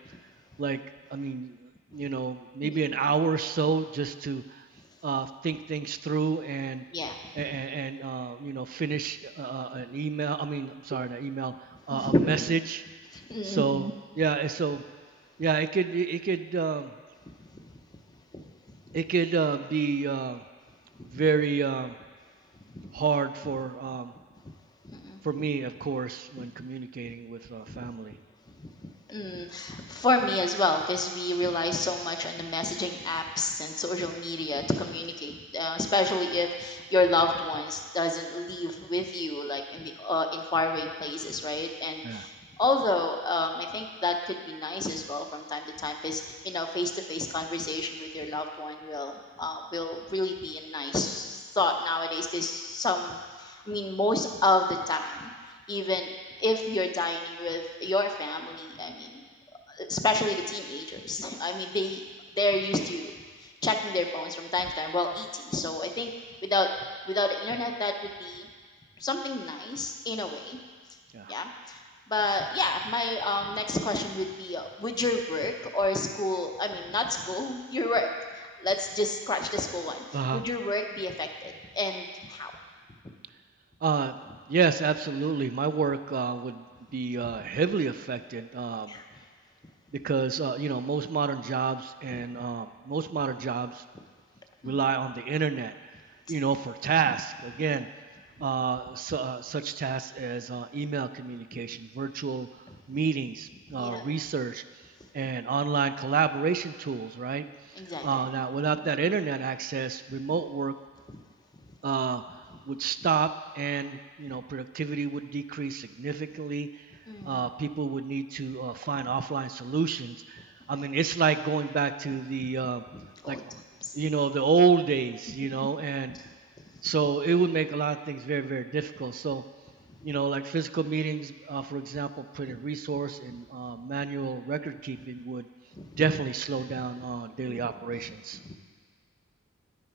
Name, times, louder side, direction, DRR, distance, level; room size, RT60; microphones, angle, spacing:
voice 1, 1.1-1.6 1.9-4.6 5.0-6.8 7.3-11.5 11.9-12.8 13.4-14.8 15.4-16.9 18.9-20.4 21.1-21.9 22.9-24.1 25.2-28.1 42.0-42.3 71.1-71.3 80.1-80.4 83.8-84.2 84.5-88.9 90.0-93.8 94.6-95.7 96.3-97.9 98.4-102.5 102.9-104.6 105.1-107.5 108.0-110.7 111.8-112.2 112.7-113.3 113.5-116.7 117.3-120.4 120.7-122.8 123.3-123.5 123.9-126.1 126.8-129.4 130.0-135.5 136.0-138.4, right 5 dB, 45° right, 13 dB, 0.3 m, -29 dB
voice 2, 11.9-12.3 13.1-13.8 17.5-17.6 18.3-18.4 18.9-19.0 21.0-21.1 22.7-22.9 24.8-25.2 27.0-27.1 27.7-27.9 28.6-55.3 55.7-56.1 56.4-59.2 59.7-62.0 62.4-63.1 63.4-66.1 66.4-66.7 67.1-68.5 69.0-70.6 71.3-71.8 72.1-82.5 88.9-89.0 94.6-94.8 96.3-96.4 103.8-104.0 107.8-108.1 117.1-117.5 123.2-123.4 123.8-123.9 132.5-132.6 135.8-135.9 137.5-137.7 138.4-138.5, left 2 dB, 20° left, 5 dB, 0.6 m, -30 dB
11.0 x 9.3 x 4.4 m, 1.5 s
head